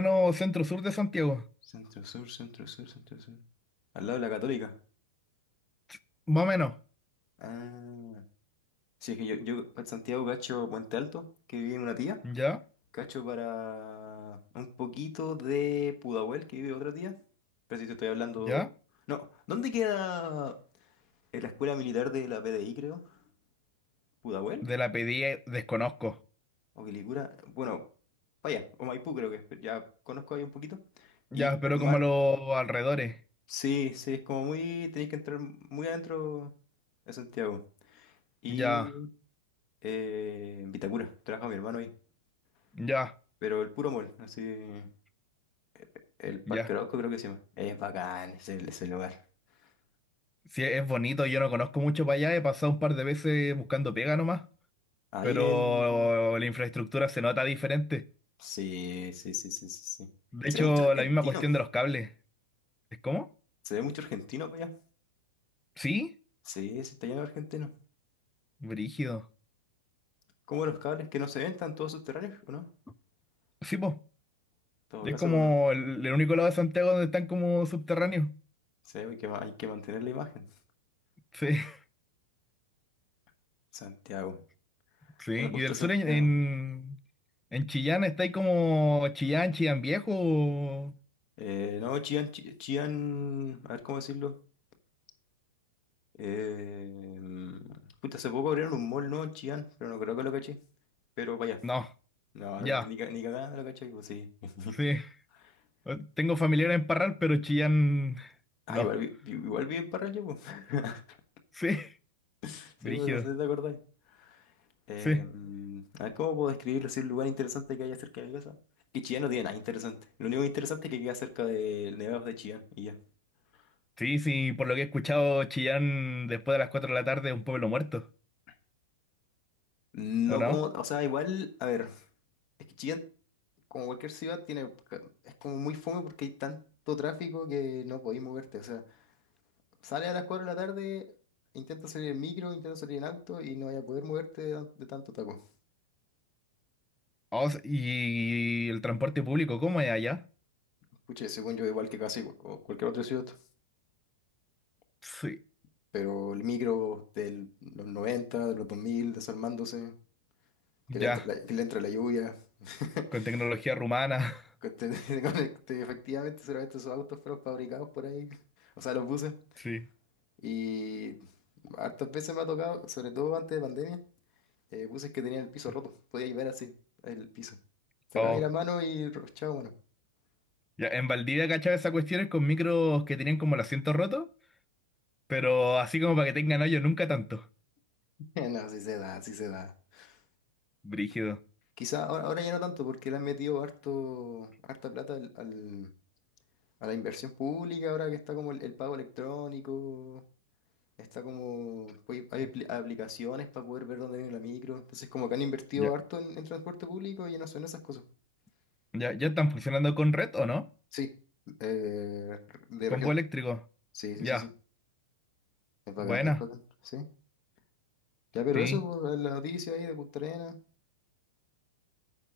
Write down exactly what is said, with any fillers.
No, centro-sur de Santiago. Centro Sur, Centro Sur, Centro Sur. Al lado de la Católica. Más o menos. Ah. Sí, es que yo, yo para Santiago cacho Puente Alto, que vive una tía. ¿Ya? Cacho para un poquito de Pudahuel, que vive otra tía. Pero si te estoy hablando. ¿Ya? No, ¿dónde queda en la escuela militar de la P D I, creo? ¿Pudahuel? De la pedí desconozco. ¿O Quilicura? Bueno, vaya, o Maipú creo que es, pero ya conozco ahí un poquito. Ya, Y pero como a ma- los alrededores. sí, sí, es como muy. Tenéis que entrar muy adentro de Santiago. Ya, Y eh, en Vitacura, trabaja mi hermano ahí. ya, Pero el puro mall, así. El Parque ya. Arauco creo que se llama. Es bacán ese, ese lugar. Sí, es bonito, yo no conozco mucho para allá, he pasado un par de veces buscando pega nomás, Ahí en. pero la infraestructura se nota diferente. Sí, sí, sí, sí, sí, sí. De Se ve mucho hecho, la misma cuestión argentino. de los cables. ¿Es cómo? Se ve mucho argentino para allá. ¿Sí? Sí, sí, está lleno de argentinos. Brígido. Como los cables que no se ven, están todos subterráneos, ¿o no? Sí, pues. Todo Es caso, como. como el, el único lado de Santiago donde están como subterráneos. Sí, hay que, hay que mantener la imagen. Sí, Santiago. sí. No me ¿Y gusta del sur en, Santiago. en, en Chillán está ahí como Chillán, Chillán Viejo? o- Eh, no, Chillán, Chi- Chillán, a ver cómo decirlo. Eh, puta, hace poco abrieron un mall nuevo en Chillán, pero no creo que lo caché. Pero vaya. No, No, ni, ya, ca- ni cagada lo caché, pues sí. sí. Tengo familiares en Parral, pero Chillán Ah, igual, no. vi- vi- igual vi en Parral pues. Sí, Sí, pues no sé si brígido. te acordáis. Eh, Sí. a ver, ¿cómo puedo describirlo? Si un lugar interesante que haya cerca de mi casa. Que Chillán no tiene nada interesante. Lo único interesante es que queda cerca del Nevados de Chillán y ya. Sí, sí, por lo que he escuchado, Chillán después de las cuatro de la tarde es un pueblo muerto, ¿o No como, no? o sea, igual, a ver, es que Chillán, como cualquier ciudad, tiene, es como muy fome porque hay tanto tráfico que no podéis moverte. O sea, sales a las cuatro de la tarde, intentas salir en micro, intentas salir en auto y no vas a poder moverte de, de tanto taco. Oh, y el transporte público, ¿cómo es allá? Pucha, según yo, igual que casi cu- cualquier otra ciudad. Sí. Pero el micro de los noventa de los dos mil desarmándose, que le entra Ya, la, que le entra la lluvia, con tecnología rumana. que te- con el- te- efectivamente seguramente esos autos fueron fabricados por ahí, o sea, los buses. Sí, Y hartas veces me ha tocado, sobre todo antes de pandemia, eh, buses que tenían el piso roto, podía ver así el piso. Sacaba ahí la oh. mano y ro- chao, bueno. Ya, en Valdivia cachaba esas cuestiones con micros que tenían como el asiento roto, pero así como para que tengan hoyos, nunca tanto. No, sí se da, sí se da. Brígido. Quizá ahora, ahora ya no tanto porque le han metido harto, harta plata al, al- a la inversión pública, ahora que está como el, el pago electrónico, está como, pues, hay apli- aplicaciones para poder ver dónde viene la micro, entonces como que han invertido Ya, harto en, en transporte público y ya no son esas cosas. ya, ya están funcionando con red o no? Sí, eh, de Con bus región. eléctrico. Sí, sí, sí, Ya, sí. Es bacán, es buena. bacán, sí. Ya, pero eso, Sí. pues, la noticia ahí de Punta Arenas.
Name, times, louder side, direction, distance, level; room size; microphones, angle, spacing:
voice 1, 0.0-1.4 6.3-6.7 12.2-12.6 18.5-18.7 24.6-26.1 31.3-33.2 38.5-38.9 42.7-43.1 46.5-46.7 50.5-54.4 55.2-58.0 60.3-62.1 63.0-63.3 65.8-66.1 68.6-69.2 73.6-74.0 75.0-78.3 81.3-81.8 85.2-87.0 87.5-90.9 101.6-101.8 102.6-102.9 104.7-105.1 105.9-108.3 108.7-108.9 111.5-111.9 112.8-113.3 115.0-115.2 124.0-128.0 130.3-130.6 147.3-150.2 155.0-155.4 160.9-161.2 163.1-164.4 169.6-169.8 178.2-178.4 180.8-184.3 185.3-187.4 190.8-191.4 205.8-205.9 208.9-210.7 212.9-213.6 214.2-214.4 216.0-216.4 218.6-218.8, left 2 dB, 5° left, 0.3 m, -28 dB
voice 2, 1.7-3.4 3.9-4.7 7.4-8.2 9.0-11.2 11.5-12.2 13.0-17.1 17.7-18.6 19.1-20.5 21.3-23.0 24.2-24.7 26.8-27.3 27.5-27.8 28.4-31.5 31.7-32.0 33.5-36.5 37.1-37.6 37.9-38.1 38.4-39.1 39.8-41.9 43.4-44.9 45.7-45.8 46.2-49.2 55.1-56.1 58.4-60.1 60.5-61.4 63.6-64.7 66.5-67.7 70.5-72.7 74.9-75.5 78.9-80.4 83.7-84.4 85.3-86.3 91.4-94.3 96.2-97.6 98.1-100.6 101.2-101.6 102.3-104.7 108.7-111.2 112.4-113.8 114.2-114.4 114.9-118.6 118.9-122.9 129.9-132.0 132.8-133.0 133.7-136.6 136.9-138.8 139.8-141.0 141.5-145.4 151.2-153.3 155.9-159.9 160.9-163.5 164.6-169.3 169.6-169.7 170.4-171.2 171.6-174.0 174.7-176.7 177.0-177.6 178.1-179.7 188.3-190.2 191.8-195.9 196.8-200.2 201.0-208.0 210.9-211.1 211.6-212.4 212.7-213.1 213.9-214.5 215.9-216.6 216.9-217.0 218.3-220.6, left 7 dB, 30° left, 1.0 m, -35 dB
8.8 x 5.3 x 5.9 m
supercardioid pair, 175°, 0 cm